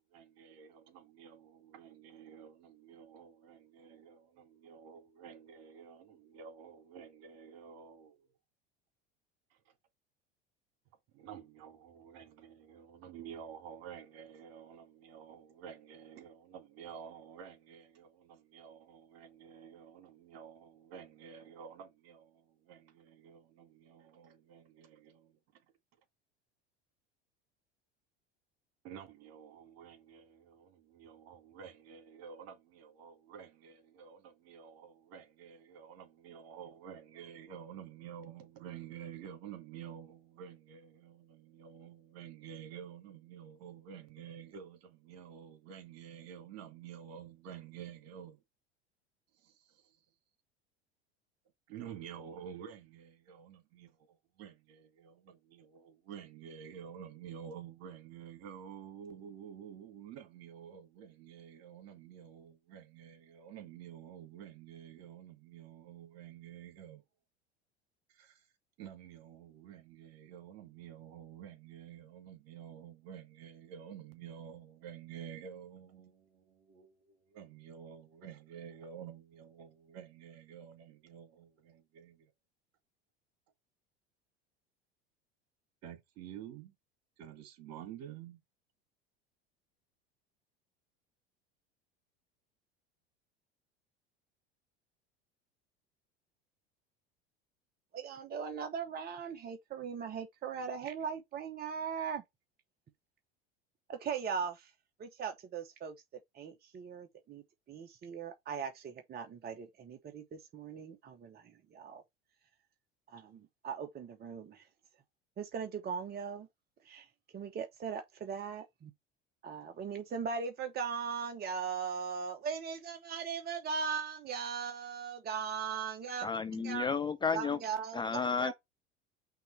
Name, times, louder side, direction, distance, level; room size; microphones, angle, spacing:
voice 1, 0.1-8.4 9.5-9.7 11.1-25.6 28.8-48.4 49.3-50.0 51.7-67.0 68.1-68.5 68.8-82.3 85.8-86.8 87.2-88.4, right 8 dB, 55° right, 2.1 m, -50 dB
voice 2, 97.9-102.2 103.9-104.7 105.0-105.9 106.3-107.4 107.7-112.0 113.1-114.7 115.4-116.5 116.8-117.1 117.3-118.9 119.4-126.3 126.5-126.9 127.3-128.5, right 6 dB, 30° right, 1.0 m, -39 dB
voice 3, 126.2-127.6 127.9-128.5, left 5 dB, 15° left, 0.5 m, -32 dB
5.8 x 3.0 x 5.5 m
hypercardioid pair, 80°, 30 cm